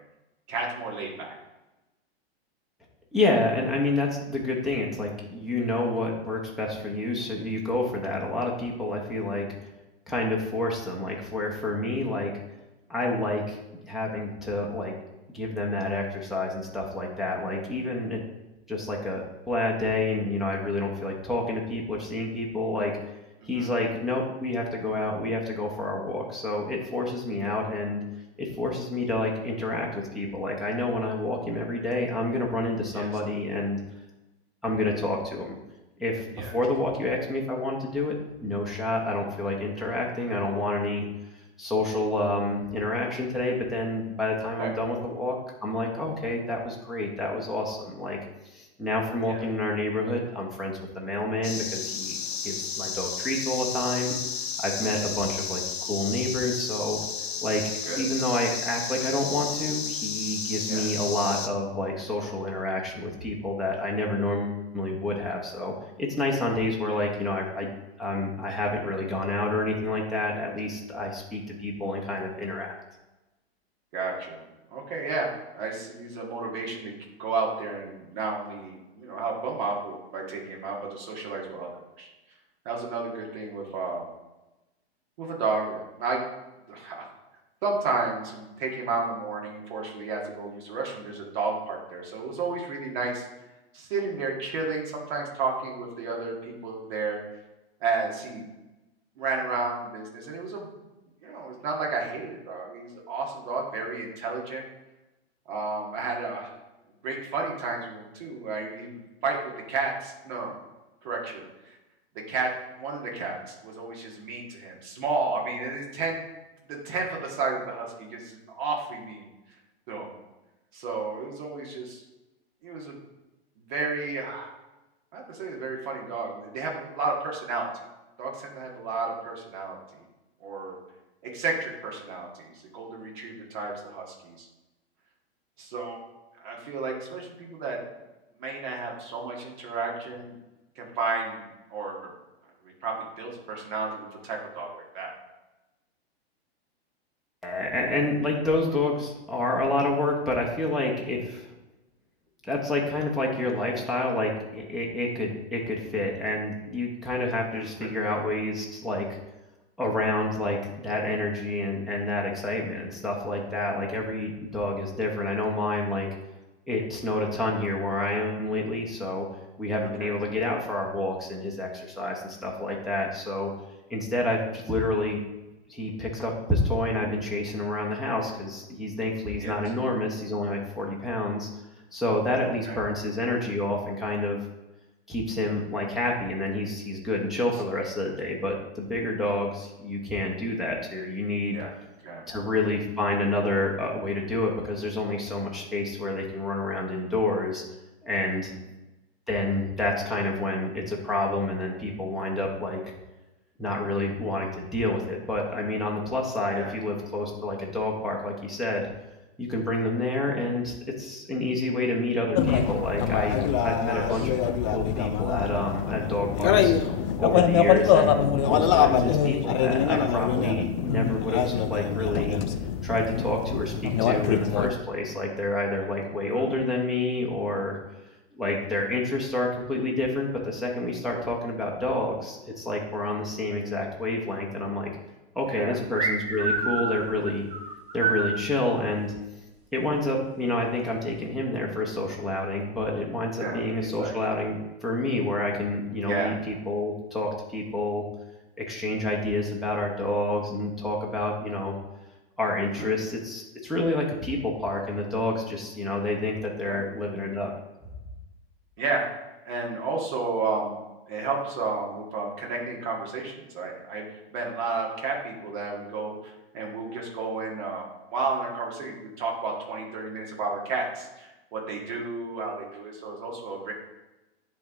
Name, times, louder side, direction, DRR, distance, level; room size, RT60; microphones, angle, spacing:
voice 1, 0.5-1.3 23.4-23.7 32.9-33.1 36.4-36.5 39.8-39.9 44.6-44.7 49.3-49.4 54.8-55.1 57.6-58.0 60.7-60.9 66.9-67.0 73.9-74.4 74.7-76.9 77.2-82.1 82.7-84.1 85.2-86.2 86.7-87.1 87.6-93.3 93.7-97.2 97.8-98.5 99.2-100.7 101.2-104.6 105.5-106.5 107.0-110.6 111.0-111.8 112.3-112.5 112.8-116.2 116.7-119.3 119.9-120.1 120.7-122.0 122.6-123.0 123.6-124.5 125.1-127.7 128.2-130.0 130.4-130.8 131.2-134.5 135.6-136.0 136.4-137.8 138.4-140.3 140.8-142.1 142.6-145.1 170.0-170.2 179.4-179.6 182.6-182.8 187.4-187.6 191.5-191.7 192.0-192.2 198.2-198.3 206.5-206.7 213.9-214.3 226.0-226.5 235.5-235.8 243.4-244.1 246.0-246.3 252.8-252.9 256.6-256.8 258.8-259.1 259.5-260.8 261.1-273.7, right 4 dB, 50° right, -1 dB, 1.8 m, -32 dB
voice 2, 3.1-9.5 10.1-12.3 12.9-13.6 13.9-14.9 15.3-18.2 18.7-22.9 23.5-28.0 28.4-33.8 34.6-35.6 36.0-38.1 38.4-41.0 41.6-45.4 45.6-48.2 48.5-52.2 52.4-54.2 54.6-57.0 57.4-57.6 58.0-67.7 68.0-72.7 147.4-151.5 152.5-159.2 159.8-166.1 166.7-169.2 169.6-173.5 173.9-175.2 175.7-181.5 181.9-184.4 185.1-191.6 192.3-197.6 198.0-198.5 199.3-202.9 203.6-208.9 209.4-214.3 214.7-216.9 217.2-222.4 222.8-227.8 228.4-234.9 235.3-237.5 237.9-239.1 239.7-248.0 248.7-251.8 252.4-257.5, left 2 dB, ahead, -4 dB, 1.0 m, -28 dB
sound 1, 51.4-61.5, left 7 dB, 70° left, 0.8 m, -32 dB
sound 2, 212.4-224.7, left 9 dB, 30° left, 0.4 m, -24 dB
sound 3, 235.9-238.4, right 4 dB, 20° right, 1.2 m, -27 dB
10.5 x 3.6 x 3.7 m, 1.0 s
figure-of-eight pair, 110°, 32 cm